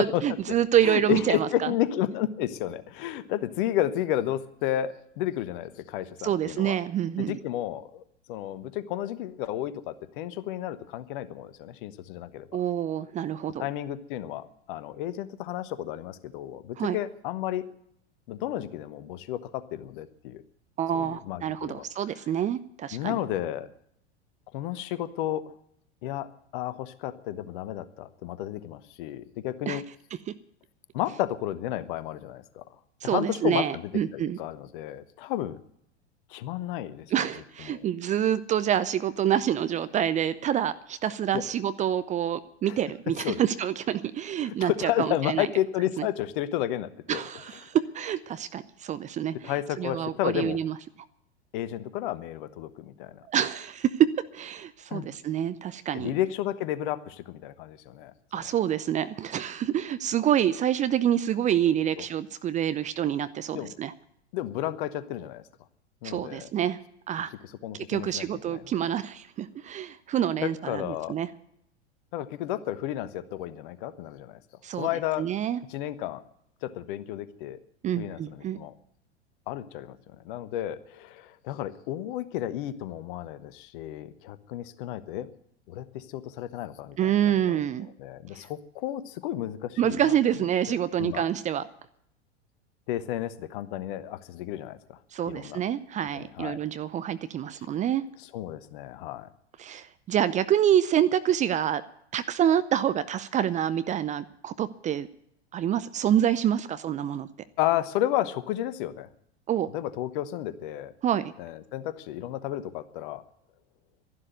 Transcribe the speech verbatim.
ずっといろいろ見ちゃいますか？全然決まんないですよね。だって次から次からどうせ出てくるじゃないですか、会社さんそうっていうのは。ですね。うんうで、時ん。期も、その、ぶっちゃけこの時期が多いとかって転職になると関係ないと思うんですよね、新卒じゃなければ。おお、なるほど。タイミングっていうのは、あの、エージェントと話したことありますけど、ぶっちゃはい。けあんまり、どの時期でも募集はかかっているのでっていう、そういうああ、マーなるほど。ケットでは。そうですね。確かなのに。で、この仕事、いや、あー欲しかった、でもダメだったってまた出てきますし、で、逆に、待ったところで出ない場合もあるじゃないですか。そうで半年す後待ったら出ね。うてきたりとんかあるので、多分、決まんないですよね、ずっともうん。ずーっとじゃあ仕事なしの状態で、ただひたすう。いや、ら仕事をこう見てるみたいなそうです。状況になっちゃうただマかもしれないってーケットリことですね。サーチをしてる人だけになってて、確かにそうですで、ね。対そ策はして、れは起こりうりただでも、ますね。エージェントからはメールが届くみたいな。そうですね、確か履に。歴書だけレベルアップしていくみたいな感じですよね、あ、そそうですね。すごい、最終的にすごいいい履歴う。書を作れる人になってそうででも、すね。でもブランク空いちゃってるじゃないですか。なのそうですで、ね。結あ、局そこの結局説明しなきゃいけないの仕事決まらで。ないみたいな。負のだ連鎖かなんですら、ね。だから結局だったらフリーランスやった方がいいんじゃないかってなるじゃないですか。そのそうです間、ね。いちねんかんだったら勉強できて、うフリーランスのんうんうん。道もあるっちゃありますよね。なので、だから多いければいいとも思わないですし、逆に少ないと、え、俺って必要とされてないのかなみうたいな感じになってしまうーん。ので、で、そこすごい難し難いしいですね、仕事に今。関しては。で、エスエヌエス で簡単にね、アクセスできるじゃないですか。そういでろんすなね。はので、い。いろはいろい。情報入ってきますもんね。そうですね、はじゃあ逆に選択肢がたくさんあった方が助かるなみたいなことってあります？存在しますか？そんなものって。い。ああ、それは食事ですよね。例えおば東京住んでて、はい。えー選択肢いろんな食べるとこあったら、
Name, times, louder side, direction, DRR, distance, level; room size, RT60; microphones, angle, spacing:
voice 1, 0.0-1.7 6.2-7.4 12.5-13.7 16.8-17.0 20.8-23.2 29.7-29.8 33.0-34.4 37.1-45.5 46.0-46.1 47.1-50.7 53.3-54.1 54.3-56.1 58.3-63.9 66.0-66.8 67.1-67.3 67.9-71.3 74.6-74.9 75.2-75.6 77.8-78.6 87.0-87.9 89.8-91.6 95.1-98.0 99.6-101.8 102.1-105.1 105.5-107.3 109.5-109.7 111.0-111.3, right 10 dB, 20° right, 13 dB, 0.6 m, -27 dB
voice 2, 0.8-6.7 7.2-8.0 8.3-12.5 13.6-17.7 18.3-20.4 20.9-21.8 22.9-23.7 24.5-25.4 26.0-26.3 26.5-29.8 30.9-32.6 33.0-35.6 36.3-37.1 37.6-37.8 41.3-41.4 42.6-42.8 43.2-43.4 44.4-47.2 49.4-50.6 51.5-53.2 54.9-55.1 55.9-58.1 62.0-62.1 63.5-63.7 64.3-65.4 66.0-66.5 67.6-68.6 70.4-71.2 72.1-74.4 74.8-75.2 75.7-76.2 76.6-77.6 78.0-78.7 79.5-85.3 85.7-87.6 88.0-90.2 90.7-91.3 92.9-95.0 95.3-95.6 96.1-96.6 98.3-99.3 107.6-109.1 109.7-110.9 111.4-113.2, left 12 dB, 50° left, 14 dB, 1.2 m, -32 dB
12.5 x 11.5 x 9.2 m, 0.73 s
figure-of-eight pair, 90°, 34 cm